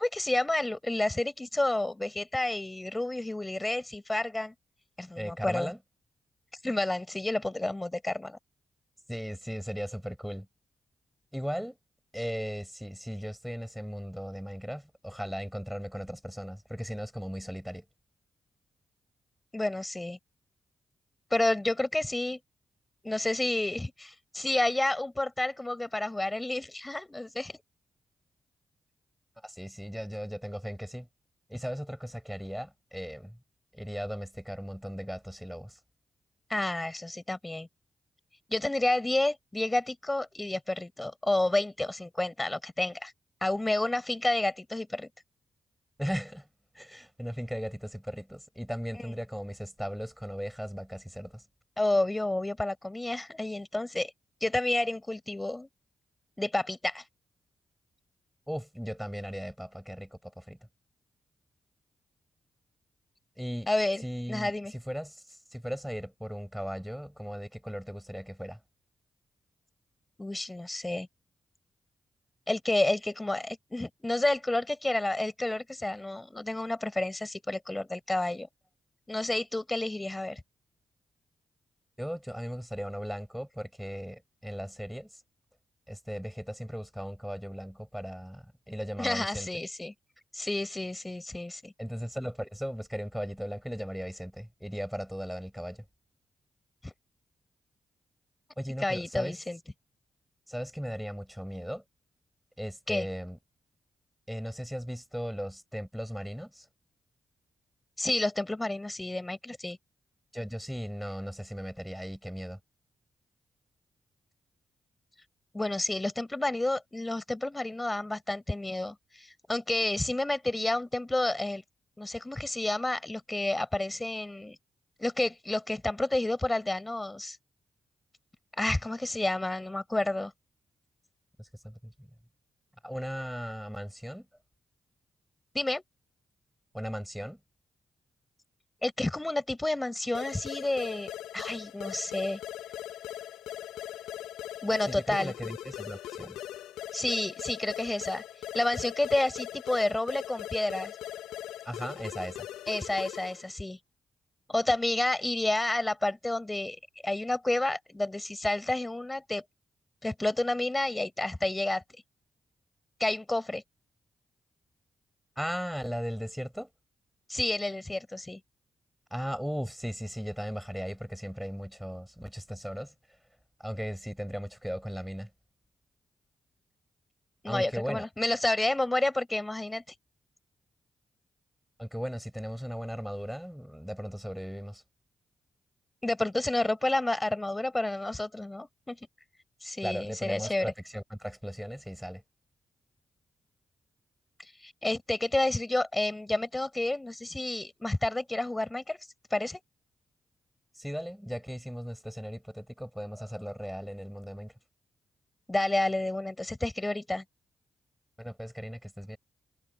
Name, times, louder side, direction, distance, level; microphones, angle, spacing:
voice 1, 0.0-4.5 5.0-5.7 6.6-8.4 19.5-20.2 21.3-22.4 23.0-27.5 36.5-37.7 38.5-43.1 43.4-45.1 51.8-54.1 54.4-55.7 56.4-57.0 63.7-64.0 64.3-64.7 70.2-71.1 72.5-78.5 79.1-80.4 89.0-89.9 90.3-91.7 96.8-96.9 98.8-99.6 102.9-103.1 108.0-109.8 115.5-121.6 122.0-124.6 125.0-127.4 128.6-130.3 135.5-135.8 138.8-142.4 144.6-145.3 146.9-148.2 148.5-150.9 152.7-153.8 154.5-156.8 157.0-159.4 160.0-161.8 163.0-163.6 167.3-168.4 177.4-179.8 186.0-189.0 189.6-190.7 194.6-199.0 199.3-199.6 205.5-207.2, left 2 dB, 20° left, 7.1 m, -30 dB
voice 2, 5.2-5.8 9.1-10.5 11.3-11.8 12.1-17.8 29.4-31.1 31.5-33.4 33.7-35.8 46.0-46.5 46.7-51.4 58.5-60.6 63.4-63.7 64.0-68.6 82.0-85.2 85.9-89.5 91.8-95.8 98.6-99.4 100.5-101.8 102.6-103.4 104.3-106.7 110.3-112.6 131.4-132.1 132.8-134.2 136.7-137.4 144.9-146.4 151.6-152.5 165.4-166.7 169.1-172.9 173.6-175.3 177.5-178.1 181.8-184.8 189.8-192.2 200.7-204.5 208.2-209.2, equal, ahead, 6.8 m, -37 dB
sound 1, 140.1-153.5, left 12 dB, 85° left, 2.5 m, -41 dB
hypercardioid pair, 40°, 0 cm